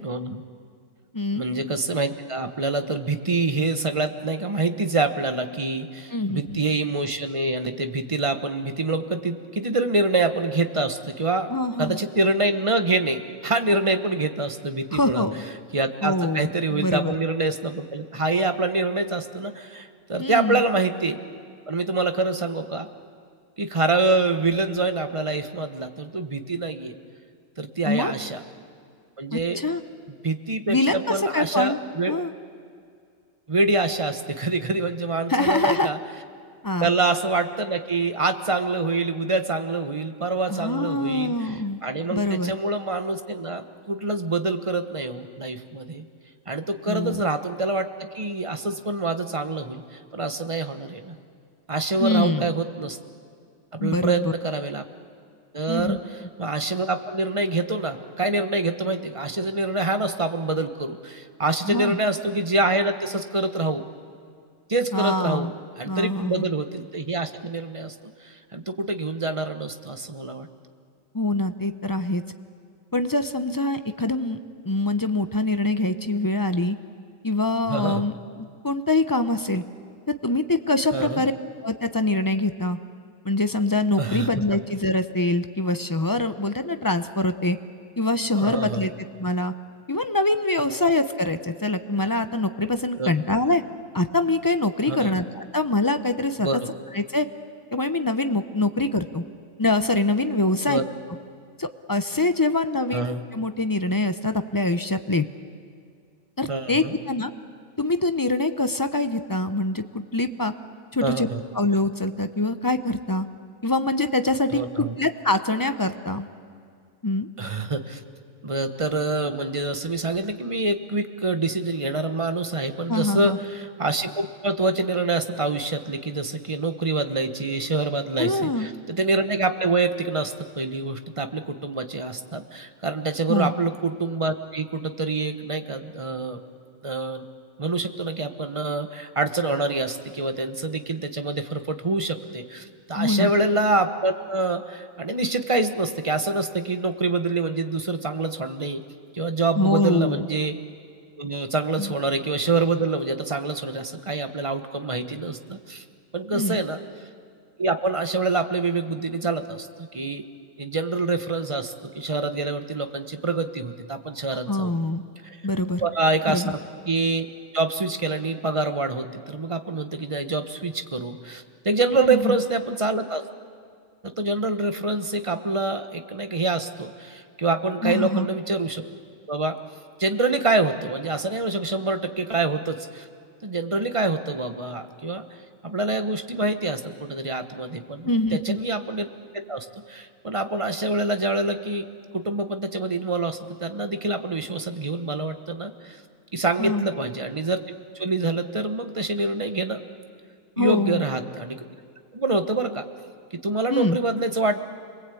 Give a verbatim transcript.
हो ना. हं, म्हणजे कसं माहिती आहे का, आपल्याला तर भीती हे सगळ्यात नाही का माहितीच आहे आपल्याला, की हं, हं, हं. भीती हे इमोशन आहे आणि ते भीतीला आपण भीतीमुळं कती कितीतरी निर्णय आपण घेत असतो किंवा हो, हो. कदाचित निर्णय न घेणे, हा निर्णय पण घेत असतो हो, भीतीमुळं, हो. की आता असं हो, काहीतरी होईल तर आपण बरोबर. निर्णयच नको घ्यायला. हाही आपला निर्णयच असतो ना, तर ते हं. आपल्याला माहिती आहे. पण मी तुम्हाला खरं सांगू का, की खरा विलन जो आहे ना आपल्या लाईफमधला, तर तो भीती नाहीये, तर ती आहे मग? आशा. म्हणजे अच्छा. भीतीपेक्षा विलन पण कसं काय अशा पण? वे हं. वेडी आशा असते कधी-कधी म्हणजे माणसाला नाही का, हां. त्याला असं वाटतं ना, की आज चांगलं होईल, उद्या चांगलं होईल, परवा चांगलं होईल हां. आणि मग बरोबर. त्याच्यामुळं माणूस आहे ना, कुठलाच बदल करत नाही हो लाईफमध्ये आणि तो करतच हो. राहतो आणि त्याला वाटतं, की असंच पण माझं चांगलं होईल. पण असं नाही होणार आहे ना. आशेवर राहून काय हं. होत नसतं. आपल्याला बरोबर. प्रयत्न करावे लागतात. हं, तर हं, हं. मग आशेवर आपण निर्णय घेतो ना, काय निर्णय घेतो माहिती आहे का? आशेचा निर्णय हा नसतो आपण बदल करू. आशेचा हां. निर्णय असतो, की जे आहे ना तसंच करत राहू. तेच करत राहू हां. आणि तरी हां, पण हां, हां. बदल होतील. तर हे आशेचा निर्णय असतो आणि तो कुठे घेऊन जाणारा नसतो असं मला वाटतं. हो ना, ते तर आहेच. पण जर समजा एखादा म म्हणजे मोठा निर्णय घ्यायची वेळ आली किंवा हां, अ, हां. कोणतंही काम असेल, तर तुम्ही ते कशाप्रकारे हां. अ, त्याचा निर्णय घेता? म्हणजे समजा नोकरी बदलायची जर असेल किंवा शहर बोलतात ना ट्रान्सफर होते किंवा शहर हां, हां. बदलायचंय तुम्हाला किंवा नवीन व्यवसायच करायचा चला, की मला आता नोकरीपासून हां, कंटाळा आलाय. आता मी काही नोकरी करणार हां. नाही. आता मला काहीतरी स्वतःचं बरोबर. करायचंय. त्यामुळे मी नवीन मो नोकरी करतो. न सॉरी नवीन व्यवसाय बरं. करतो. सो असे जेव्हा नवीन हां. मोठे-मोठे निर्णय असतात आपल्या आयुष्यातले, तर हां, ते हां. घेताना तुम्ही तो निर्णय कसा काय घेता? म्हणजे कुठली पा हां, हां, छोटी-छोटी हां. पावलं उचलता किंवा काय करता? किंवा म्हणजे त्याच्यासाठी हो ना. कुठल्या चाचण्या करता? हं. बरं तर अ, म्हणजे जसं मी सांगितलं, की मी एक क्विक अ, डिसिजन घेणारा माणूस आहे. पण हां, हां, जसं हां. असे खूप महत्त्वाचे निर्णय असतात आयुष्यातले, की जसं की नोकरी बदलायची, शहर बदलायचे, हां. तर ते निर्णय काय आपले वैयक्तिक नसतात. पहिली गोष्ट तर आपल्या कुटुंबाचे असतात. कारण त्याच्याबरोबर हां. आपलं कुटुंबाची कुठेतरी एक नाही का अ, अ, म्हणू शकतो ना, की आपण अ, अडचण होणारी असते किंवा त्यांचं देखील त्याच्यामध्ये फरफट होऊ शकते. तर हो अशा ना. वेळेला आपण आणि निश्चित काहीच नसतं, की असं नसतं, की नोकरी बदलली म्हणजे दुसरं चांगलंच होणार नाही किंवा जॉब बदलला हो. म्हणजे अ, चांगलंच हं. होणार आहे किंवा शहर बदललं म्हणजे आता चांगलंच होणार आहे. असं काही आपल्याला आउटकम माहिती नसतं. पण कसं हं. आहे ना, की आपण अशा वेळेला आपल्या विवेकबुद्धीने चालत असतो, की जनरल रेफरन्स असतो, की शहरात गेल्यावरती लोकांची प्रगती होते, तर आपण शहरात जाऊ. हां. बरोबर. किंवा एक असं बरोबर. असतं, की जॉब स्विच केल्याने पगार वाढ होते. तर मग आपण म्हणतो, की नाही जॉब स्विच करू. ते जनरल हं, हं. रेफरन्सने आपण चालत असतो. तर तो जनरल रेफरन्स एक आपला एक नाही का हे असतो किंवा आपण हां, काही हां, हां. लोकांना विचारू शकतो, बाबा जनरली काय होतं? म्हणजे असं नाही म्हणू शकत शंभर टक्के काय होतंच. तर जनरली काय होतं बाबा? किंवा आपल्याला या गोष्टी माहिती असतात कुठेतरी आतमध्ये, पण मग हं, हं, हं. त्याच्यानी आपण निर्णय घेत असतो. पण आपण अशा वेळेला ज्यावेळेला, की कुटुंब पण त्याच्यामध्ये इन्व्हॉल्व असतं, तर त्यांना देखील आपण विश्वासात घेऊन मला वाटतं ना, की हां. सांगितलं पाहिजे आणि जर ते म्युच्युअली झालं, तर मग तसे निर्णय घेणं हो. योग्य राहतं आणि कधी-कधी असं पण होतं बरं का, की तुम्हाला हं. नोकरी बदलायचं वाटतं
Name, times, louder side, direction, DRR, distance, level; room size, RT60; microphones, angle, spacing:
voice 1, 0.0-0.4 1.3-11.5 11.8-15.3 15.7-21.2 21.7-22.9 23.6-26.9 27.6-28.4 29.2-29.6 30.2-32.2 33.5-36.0 36.8-46.0 46.5-47.9 48.1-51.1 51.7-53.0 53.7-54.8 55.5-56.0 56.4-63.8 64.7-67.9 68.2-70.5 77.7-78.1 80.9-81.2 84.0-84.3 88.4-88.9 93.0-93.1 94.9-95.1 96.4-96.7 100.7-100.8 102.9-103.2 106.5-107.0 111.0-111.4 114.5-115.0 117.4-118.0 118.4-136.4 136.8-137.2 137.6-148.8 149.1-150.5 151.2-155.8 156.1-156.8 157.6-160.2 160.6-164.7 165.2-165.4 165.8-166.6 166.8-167.3 167.5-173.2 174.0-178.8 179.3-179.6 180.0-183.0 183.4-185.2 185.6-189.1 189.3-191.9 192.1-196.0 196.3-197.6 197.9-199.8 200.6-201.6 202.1-202.9 203.3-204.6, right 3 dB, 25° right, 8 dB, 1.1 m, -26 dB
voice 2, 1.1-1.4 6.1-6.6 11.5-12.0 14.9-15.4 16.0-17.1 20.2-20.6 27.8-28.1 29.3-29.8 30.7-31.8 32.1-32.3 35.3-35.9 36.6-36.9 40.5-41.8 42.1-42.5 46.9-47.2 52.0-52.5 53.8-54.3 55.7-56.0 61.6-62.0 64.9-65.5 65.9-66.5 71.1-72.2 72.9-74.4 74.6-76.8 77.2-79.6 80.1-81.3 81.6-82.8 83.2-87.6 88.0-88.9 89.2-89.5 89.9-93.6 93.9-96.6 96.9-97.3 97.7-99.2 99.6-100.8 101.6-103.0 103.3-105.3 106.4-107.3 107.8-110.5 110.9-111.3 111.5-113.3 113.6-116.3 117.0-117.3 122.9-123.4 128.2-128.7 133.3-133.5 142.9-143.3 149.6-150.3 151.8-151.9 156.3-156.6 164.5-165.0 165.4-165.8 166.3-166.5 172.1-172.4 177.8-178.3 188.0-188.6 196.6-196.9 200.6-201.0 203.7-204.0, left 2 dB, 20° left, 9 dB, 0.5 m, -24 dB
27.0 x 21.5 x 8.4 m, 2.2 s
omnidirectional pair, 1.4 m